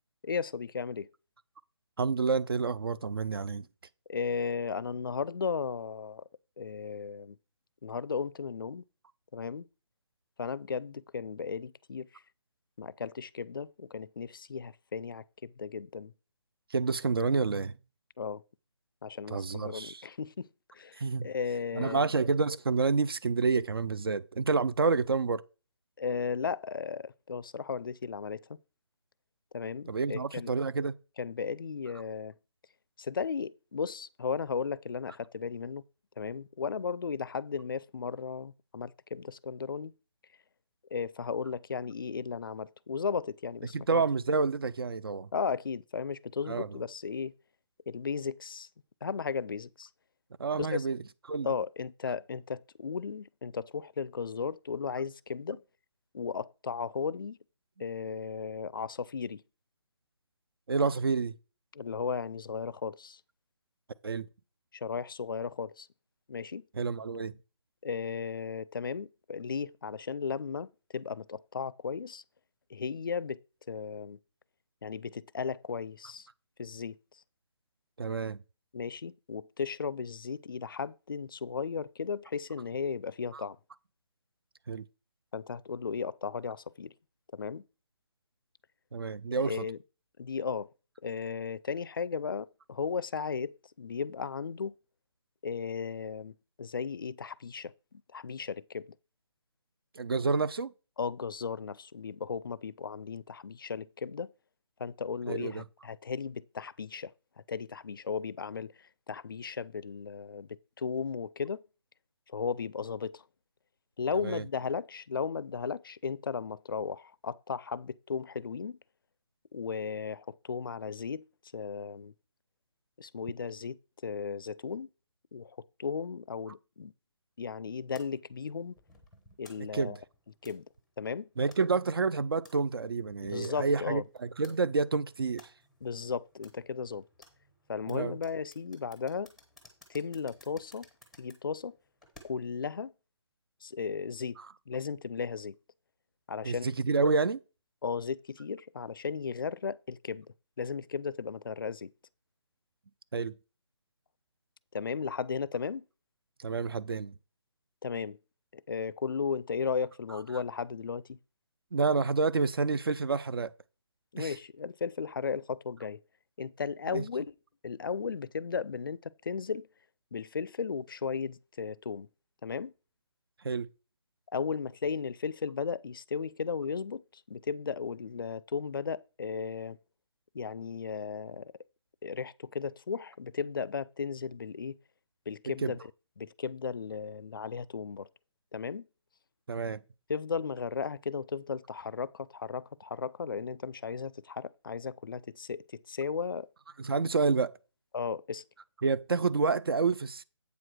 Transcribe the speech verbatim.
ايه يا صديقي عامل ايه؟ الحمد لله. انت ايه الاخبار؟ طمني عليك. آه انا النهارده آه النهارده قمت من النوم. تمام. فانا بجد كان بقالي كتير ما اكلتش كبده، وكانت نفسي هفاني على الكبده جدا. كبده اسكندراني ولا ايه؟ اه، عشان انا اسكندراني. متهزرش. انا آه بعشق الكبده الاسكندراني دي في اسكندريه كمان بالذات. انت اللي عملتها ولا جبتها من بره؟ آه لا، آه هو الصراحه والدتي اللي عملتها. تمام. طب ايه، آه متعرفش كان الطريقه كده؟ كان بقالي آه صدقني، بص، هو انا هقول لك اللي انا اخدت بالي منه. تمام. وانا برضو الى حد ما في مره عملت كبده اسكندراني. آه، فهقول لك يعني ايه ايه اللي انا عملته وظبطت يعني، بس اكيد ما طبعا كانتش. مش زي والدتك يعني طبعا. اه اكيد، فهي مش بتظبط، اه. بس ايه البيزكس. اهم حاجه البيزكس. اه، بص يا حاجه سيدي. بيزكس قول لي. اه انت انت تقول انت تروح للجزار تقول له عايز كبده وقطعها لي آه عصافيري. ايه العصافير دي؟ اللي هو يعني صغيره خالص. حلو. شرايح صغيره خالص. ماشي. حلو المعلومه دي. آه، تمام. ليه؟ علشان لما تبقى متقطعة كويس هي بت آه، يعني بتتقلى كويس في الزيت. تمام. ماشي. وبتشرب الزيت إلى حد صغير كده بحيث إن هي يبقى فيها طعم. حلو. فأنت هتقول له إيه؟ قطعها لي عصافيري. تمام. تمام، دي اول خطوه. آه، دي اه آه، تاني حاجة بقى، هو ساعات بيبقى عنده آه، زي ايه تحبيشة تحبيشة للكبدة. الجزار نفسه؟ اه، الجزار نفسه بيبقى هما بيبقوا عاملين تحبيشة للكبدة. فانت قول له حلو ايه، ده. هات- هاتهالي بالتحبيشة هاتهالي تحبيشة. هو بيبقى عامل تحبيشة بال... بالثوم وكده. فهو بيبقى ظابطها. لو ما تمام. ادهلكش لو ما ادهلكش انت لما تروح قطع حبة توم حلوين وحطهم على زيت. آم، اسمه ايه ده؟ زيت آه، زيتون. وحطهم او يعني ايه دلك بيهم ال- الكبده. الكبدة. تمام. ما هي الكبده اكتر حاجه بتحبها التوم تقريبا، يعني اي بالظبط. حاجه اه كبده اديها توم كتير. بالظبط، انت كده ظابط. فالمهم اه. بقى يا سيدي، بعدها تملى طاسة. تجيب طاسة كلها س- آه، زيت. لازم تملاها زيت علشان الزيت كتير قوي يعني؟ اه زيت كتير علشان يغرق الكبدة. لازم الكبدة تبقى متغرقة زيت. حلو. تمام لحد هنا. تمام. تمام لحد هنا. تمام. آه كله، انت ايه رأيك في الموضوع لحد دلوقتي؟ ده انا لحد دلوقتي مستني الفلفل بقى الحراق. ماشي. الفلفل الحراق الخطوة الجاية. انت ماشي. الأول الأول بتبدأ بإن انت بتنزل بالفلفل وبشوية آه، توم. تمام. حلو. اول ما تلاقي ان الفلفل بدأ يستوي كده ويظبط، بتبدأ والثوم بدأ آه، يعني آه، ريحته كده تفوح، بتبدأ بقى بتنزل بالايه بالكبدة الكبده. ب- بالكبدة اللي اللي عليها توم برضو. تمام. تمام. تفضل مغرقها كده وتفضل تحركها تحركها تحركها، لان انت مش عايزها تتحرق، عايزها كلها تتس... تتساوى. بس عندي سؤال بقى. اه اسكت. هي بتاخد وقت قوي في السوا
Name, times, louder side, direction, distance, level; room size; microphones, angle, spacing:
voice 1, 0.2-1.1 4.1-6.2 6.6-7.4 7.8-8.8 9.3-9.7 10.4-12.1 12.8-16.1 18.2-18.4 19.0-20.5 20.7-22.1 26.0-28.6 29.5-30.5 31.2-32.3 33.0-35.8 36.2-39.9 40.9-44.0 45.3-47.3 47.9-48.7 49.0-49.9 50.6-50.9 51.4-55.6 56.1-57.4 57.8-59.4 61.7-63.2 64.7-65.9 66.3-66.6 67.8-72.2 72.7-73.4 73.7-74.2 74.8-76.3 76.6-77.0 78.7-83.6 85.3-86.9 87.3-87.6 89.5-89.8 90.2-90.7 91.0-94.7 95.4-97.7 98.1-98.9 101.0-104.3 104.8-107.1 107.5-111.6 112.3-113.2 114.0-118.8 119.5-121.3 121.5-122.1 123.0-124.9 125.3-126.9 127.4-128.7 129.4-130.0 130.4-130.6 131.0-131.3 133.2-134.0 135.8-137.0 137.7-139.3 139.9-140.9 141.2-141.8 142.2-142.9 143.6-144.4 144.7-145.6 146.3-146.7 147.8-150.3 150.6-151.9 154.7-155.8 157.8-158.2 158.5-161.2 164.1-166.0 166.4-167.3 167.6-169.7 170.1-172.1 172.4-172.7 174.3-177.0 177.3-179.8 180.3-181.5 182.0-184.8 185.3-185.8 186.2-188.1 188.5-188.9 190.1-196.5 197.9-198.4, left 6 dB, 45° left, 0.4 m, -35 dB
voice 2, 2.0-3.7 16.7-17.7 19.3-20.0 21.0-21.3 21.7-25.4 29.9-31.0 43.7-45.3 46.5-46.7 50.4-51.0 51.3-51.5 60.7-61.3 64.0-64.3 66.7-67.3 78.0-78.4 83.3-83.4 84.7-84.8 88.9-89.6 99.9-100.7 105.3-105.6 114.1-114.4 129.7-130.0 131.4-135.5 137.9-138.1 144.4-144.5 146.4-147.4 153.1-153.3 156.4-157.1 161.7-163.5 164.2-164.3 166.9-167.0 173.4-173.7 185.6-185.7 189.5-189.8 196.8-197.5 198.8-200.2, right 4 dB, 50° right, 0.5 m, -29 dB
sound 1, 127.9-142.6, left 2 dB, ahead, 0.8 m, -60 dB
8.2 x 4.8 x 6.1 m
hypercardioid pair, 170°, 15 cm